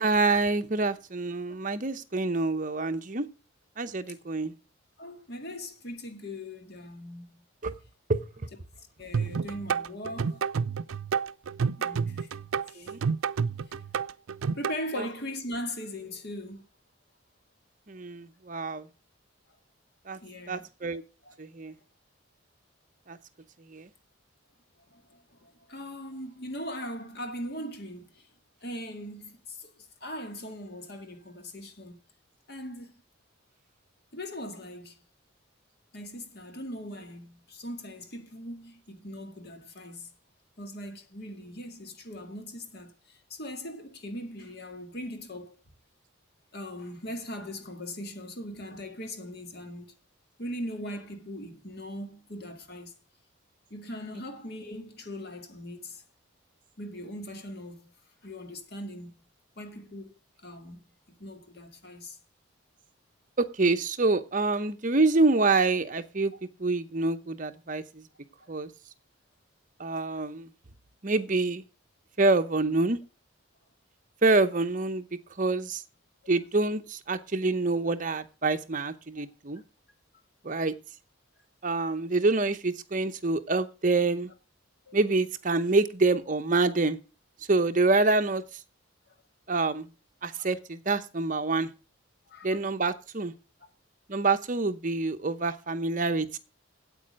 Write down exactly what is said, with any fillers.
Hi, good afternoon. My day is going on well, and you? How's your day going? Oh, my day is pretty good. Um, just uh, doing my work and Okay. preparing for the Wow. Christmas season too. Hmm. Wow. That's Yeah. that's very good to hear. That's good to hear. Um, you know, I I've been wondering, and so, I and someone was having a conversation, and the person was like, "My sister, I don't know why sometimes people ignore good advice." I was like, "Really? Yes, it's true. I've noticed that." So I said, "Okay, maybe I will bring it up um, let's have this conversation so we can digress on this and really know why people ignore good advice. You can Okay. help me throw light on it, maybe your own version of your understanding why people um, ignore good advice. Okay, so um the reason why I feel people ignore good advice is because um maybe fear of unknown. Fear of unknown because they don't actually know what that advice might actually do, right? Um they don't know if it's going to help them. Maybe it can make them or mar them, so they rather not um accept it. That's number one. Then number two number two will be over familiarity.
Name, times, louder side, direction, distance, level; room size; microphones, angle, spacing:
voice 1, 0.0-3.2 3.8-4.5 7.6-7.8 8.1-8.2 12.8-13.0 17.9-18.9 20.1-20.2 20.5-21.0 21.4-21.7 23.1-23.2 23.7-23.9 63.4-66.3 66.6-68.0 68.5-68.7 69.8-70.5 71.0-71.6 72.2-73.0 74.2-75.1 75.4-75.8 76.3-79.6 80.4-80.7 81.6-84.3 84.9-87.0 87.5-88.6 89.5-89.9 90.2-91.7 92.4-93.3 94.1-96.4, right 3 dB, 40° right, 0.8 m, -26 dB
voice 2, 5.0-7.4 8.8-10.5 11.8-12.3 12.7-13.0 14.5-16.7 20.2-20.7 21.2-21.3 24.9-28.3 28.6-32.0 32.5-32.9 34.1-35.0 35.9-40.1 40.6-45.6 46.5-49.9 50.4-52.9 53.7-56.0 56.8-57.9 58.2-59.2 59.6-62.2 68.4-68.5 70.1-70.2 79.2-79.3 84.9-85.0 89.1-89.2 90.4-90.5 92.3-92.6, left 1 dB, 50° left, 2.0 m, -40 dB
sound 1, 9.1-14.8, right 6 dB, 85° right, 0.5 m, -29 dB
8.7 x 8.6 x 6.3 m
head